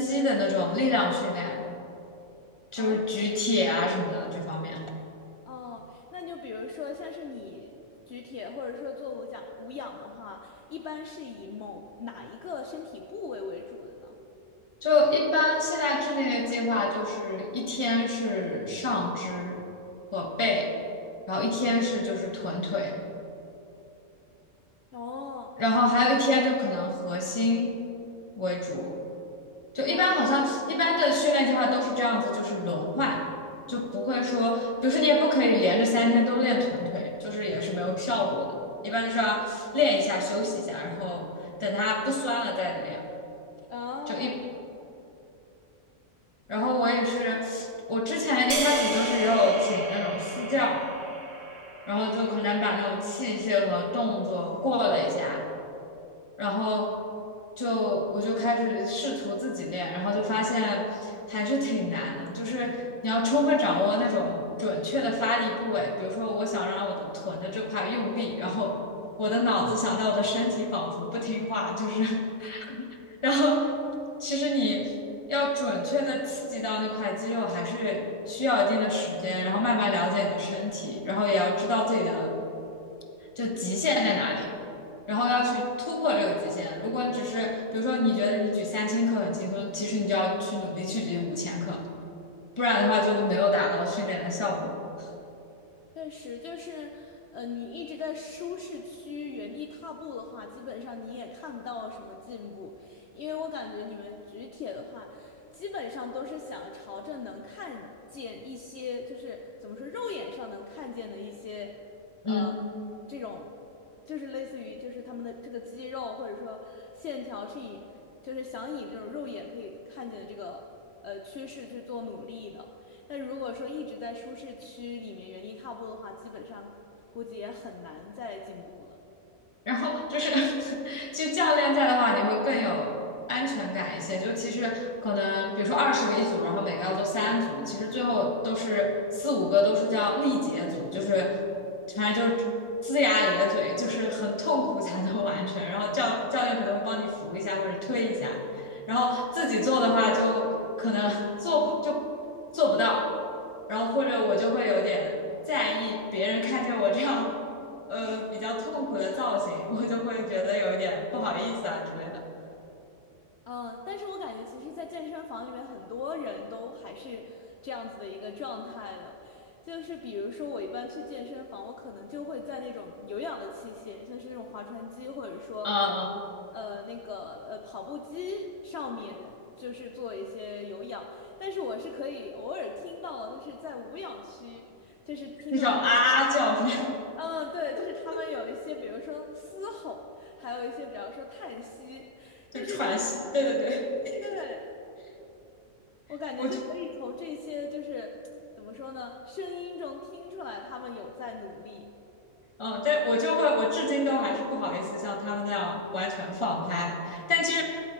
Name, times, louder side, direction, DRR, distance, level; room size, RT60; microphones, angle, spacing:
voice 1, 0.0-1.7 2.7-4.8 14.8-19.6 20.1-20.8 21.3-23.0 25.6-27.8 28.4-29.0 29.7-33.3 33.7-38.6 38.8-43.0 44.1-44.4 46.5-50.9 51.9-55.5 56.4-56.9 57.6-68.8 69.2-72.9 73.2-73.7 74.2-74.9 75.3-82.3 83.4-84.5 85.1-91.8 92.6-95.1 112.2-112.5 129.7-133.0 133.3-141.4 141.9-142.5 142.8-152.0 152.5-153.1 153.7-155.2 155.5-157.4 157.9-162.2 175.6-176.1 185.5-186.9 188.1-188.2 192.5-194.3 196.4-196.6 202.6-207.6, left 2 dB, 25° left, 2 dB, 1.1 m, -27 dB
voice 2, 5.5-7.7 8.1-14.2 24.9-25.5 29.9-30.0 43.7-44.3 47.3-47.4 51.9-52.1 96.0-111.7 112.2-112.5 113.1-113.5 114.1-117.9 118.2-120.6 121.0-126.8 127.1-129.0 163.5-175.8 176.5-185.7 187.2-193.0 194.2-194.6 196.1-198.1 198.6-201.9, left 5 dB, 60° left, 3 dB, 0.8 m, -38 dB
sound 1, 48.5-52.9, right 2 dB, 55° right, 1.4 m, -33 dB
16.0 x 12.0 x 3.2 m, 2.9 s
omnidirectional pair, 1.4 m